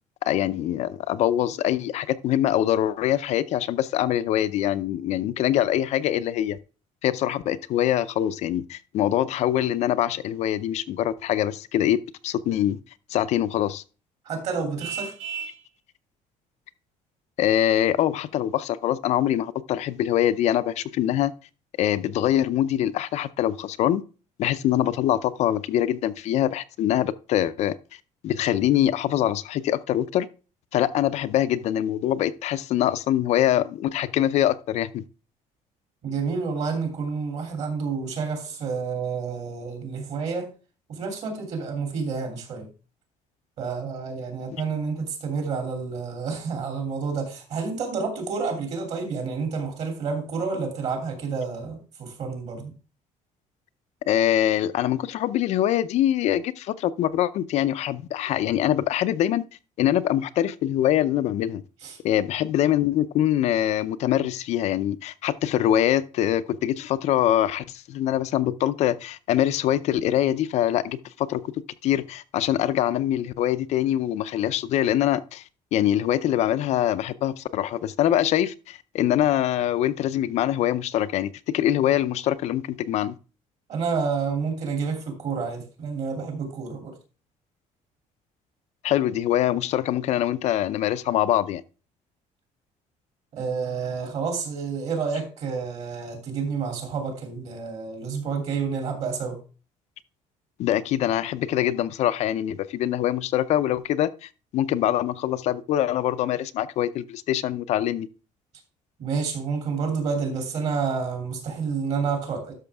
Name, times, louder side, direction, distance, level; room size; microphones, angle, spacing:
voice 1, 0.2-6.6 7.0-12.0 12.2-12.8 13.1-13.8 17.4-21.3 21.8-24.0 24.4-27.7 28.2-30.3 30.7-35.0 54.1-59.4 59.8-61.6 62.0-71.4 71.8-75.4 75.7-83.1 88.8-91.6 100.6-108.1, left 12 dB, 55° left, 0.5 m, -24 dB
voice 2, 14.2-15.1 36.0-40.5 40.9-42.7 43.6-52.7 61.8-62.0 83.7-86.9 93.3-99.4 109.0-112.5, right 5 dB, 50° right, 2.9 m, -29 dB
Vehicle horn car horn honking, 14.8-15.6, right 6 dB, 80° right, 2.1 m, -34 dB
12.5 x 5.8 x 3.4 m
cardioid pair, 175°, 14 cm